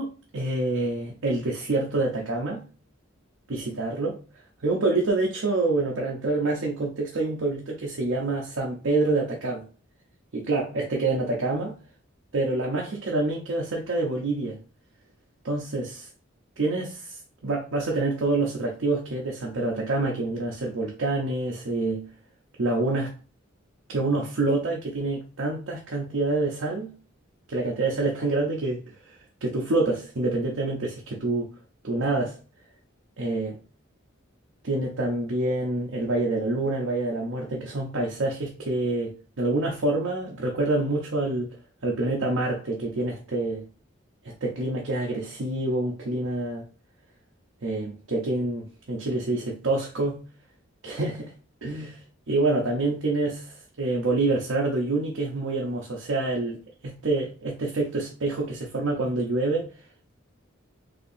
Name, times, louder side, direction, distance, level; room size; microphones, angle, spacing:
voice 1, 0.0-2.6 3.5-4.2 4.6-9.6 10.3-11.7 12.3-14.6 15.4-16.1 16.6-17.2 17.4-22.1 22.6-23.1 23.9-26.9 27.5-29.1 29.4-31.5 31.8-32.4 33.2-33.5 34.6-41.5 41.8-43.6 44.2-46.6 47.6-50.2 50.8-51.3 51.6-52.0 52.3-59.7, right 2 dB, 80° right, 0.7 m, -27 dB
4.2 x 2.9 x 2.7 m
head